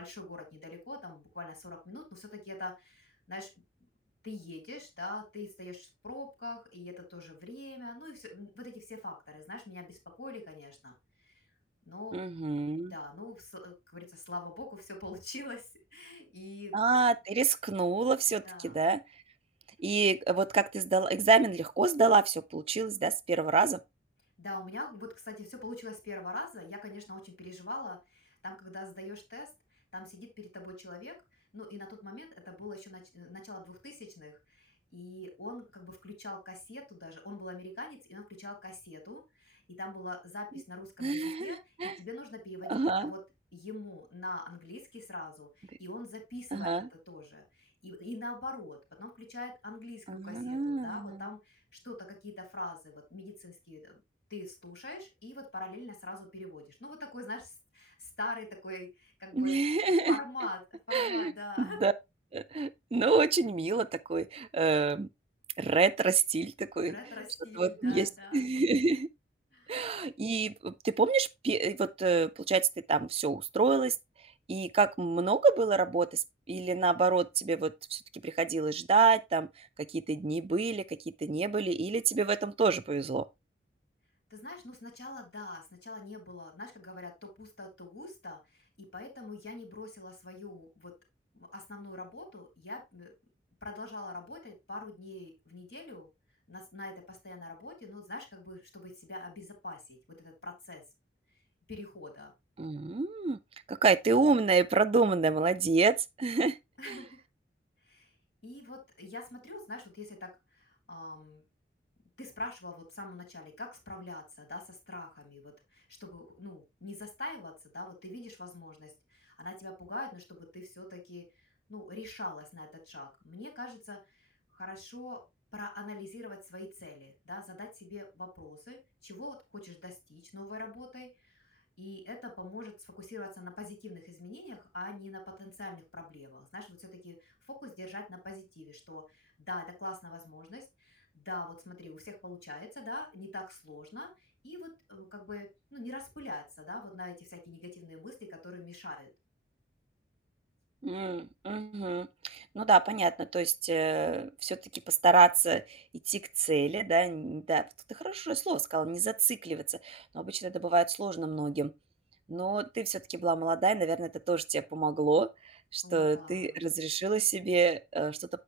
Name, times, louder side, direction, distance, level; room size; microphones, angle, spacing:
voice 1, 0.0-3.5 4.2-10.9 11.9-12.2 12.8-15.6 15.9-16.8 18.4-18.8 24.4-29.5 29.9-31.2 31.5-41.6 41.8-43.2 43.5-54.0 54.3-59.6 60.1-60.6 60.9-61.8 66.8-68.4 69.5-69.7 84.3-91.0 91.3-93.1 93.6-96.1 96.5-100.8 101.7-102.3 106.8-107.2 107.9-108.1 108.4-111.4 112.2-121.3 121.7-124.0 124.5-125.2 125.5-131.1 131.5-144.1 144.4-149.1 165.8-166.6, left 2 dB, 75° left, 3.7 m, -44 dB
voice 2, 12.1-12.9 16.7-19.0 19.8-23.8 41.0-42.0 42.7-43.1 46.5-46.9 50.1-51.2 59.3-60.2 60.9-61.3 61.6-61.9 62.3-65.1 65.6-67.0 67.6-69.1 69.7-72.6 72.9-73.9 74.5-76.2 76.5-79.5 79.9-83.2 102.6-103.4 103.7-106.6 106.9-107.0 150.8-154.6 154.9-157.6 157.9-161.7 162.3-165.3 165.7-168.3, right 4 dB, 35° right, 0.4 m, -28 dB
8.7 x 5.0 x 3.2 m
head